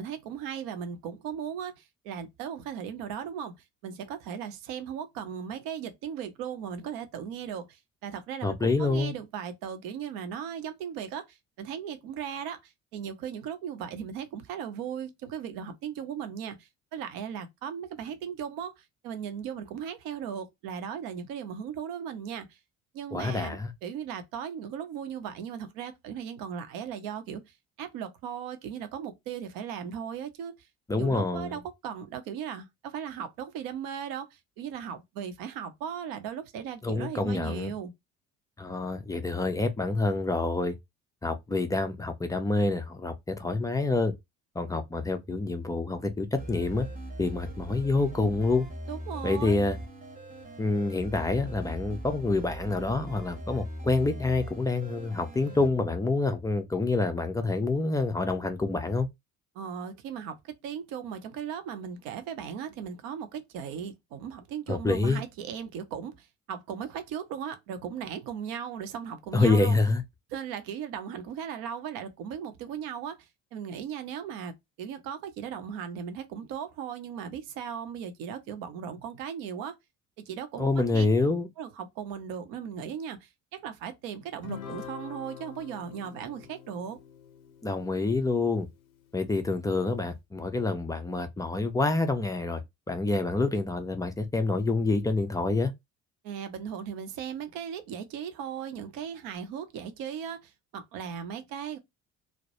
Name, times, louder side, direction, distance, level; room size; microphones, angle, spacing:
voice 1, 0.0-3.5 3.8-22.6 22.9-27.4 27.8-30.5 31.0-37.9 48.9-49.6 59.5-69.8 70.3-79.7 80.3-81.1 81.6-87.0 96.2-101.8, right 8 dB, 55° right, 0.6 m, -37 dB
voice 2, 8.4-9.2 23.1-23.7 30.9-31.6 36.8-37.7 38.6-40.8 41.2-44.1 44.6-46.9 47.2-48.7 49.2-49.8 50.6-59.1 64.7-65.2 69.3-70.0 80.6-81.5 87.6-88.7 89.1-92.6 92.9-95.7, left 3 dB, 10° left, 0.3 m, -27 dB
sound 1, 46.4-55.7, right 1 dB, 20° right, 0.7 m, -40 dB
Guitar, 84.4-89.0, left 8 dB, 85° left, 0.5 m, -45 dB
2.2 x 2.1 x 2.7 m
figure-of-eight pair, 55°, 41 cm